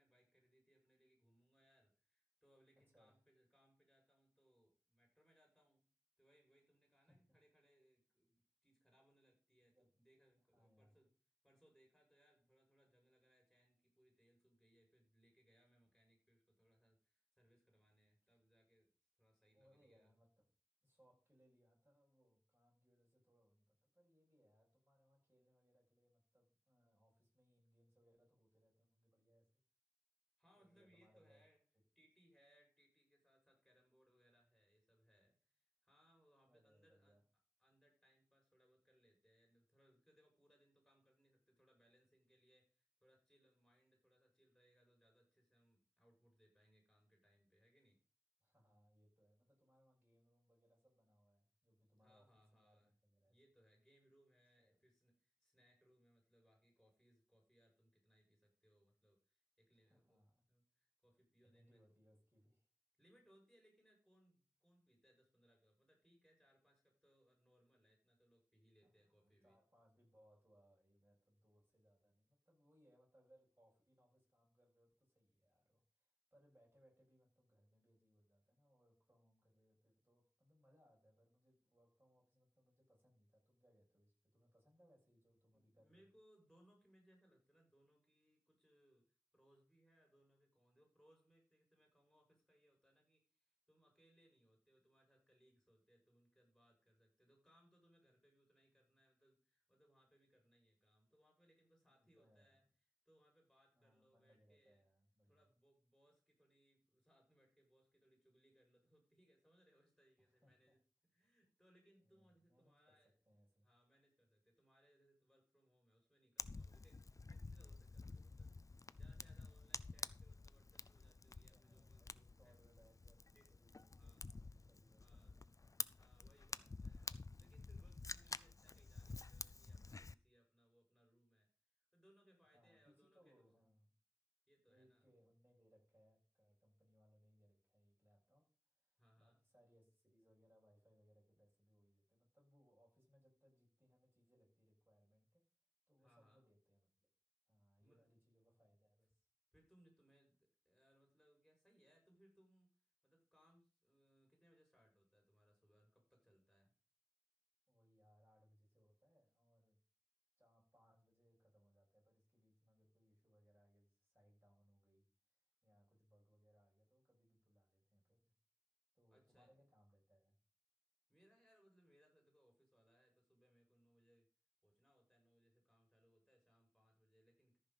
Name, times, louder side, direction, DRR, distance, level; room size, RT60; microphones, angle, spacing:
voice 1, 0.0-5.9 6.2-11.1 11.4-18.9 19.2-20.1 30.4-31.6 32.0-37.2 37.6-48.0 52.0-52.9 53.3-60.2 60.5-61.9 63.0-69.6 85.5-89.0 89.3-102.6 103.0-104.9 105.3-110.8 111.1-113.1 113.6-118.5 119.0-122.1 122.4-122.6 123.3-123.5 123.9-124.2 124.9-125.3 125.9-131.5 131.9-133.4 134.5-135.1 139.0-139.4 146.0-146.4 147.8-148.1 149.5-152.7 153.0-156.7 169.1-169.5 171.1-174.3 174.6-177.6, equal, ahead, 0 dB, 5.9 m, -74 dB
voice 2, 2.7-3.2 7.1-7.2 9.7-9.9 10.5-11.0 18.3-18.4 19.5-20.4 20.8-29.5 30.6-31.4 31.7-31.8 36.4-37.2 48.4-53.4 54.6-54.8 59.7-60.4 61.4-62.7 68.8-86.1 98.8-99.0 101.8-102.7 103.7-105.5 110.2-110.8 112.0-113.0 113.3-113.7 118.2-118.4 121.5-125.7 132.5-133.9 134.7-138.5 138.7-145.4 145.9-147.1 147.5-149.3 157.7-159.8 160.4-165.0 165.3-168.3 168.9-170.4, equal, 25° right, -3 dB, 7.6 m, -74 dB
Fire, 116.4-130.1, left 3 dB, 45° left, 0.5 m, -51 dB
14.0 x 5.7 x 5.6 m, 0.37 s
wide cardioid pair, 60°, 8 cm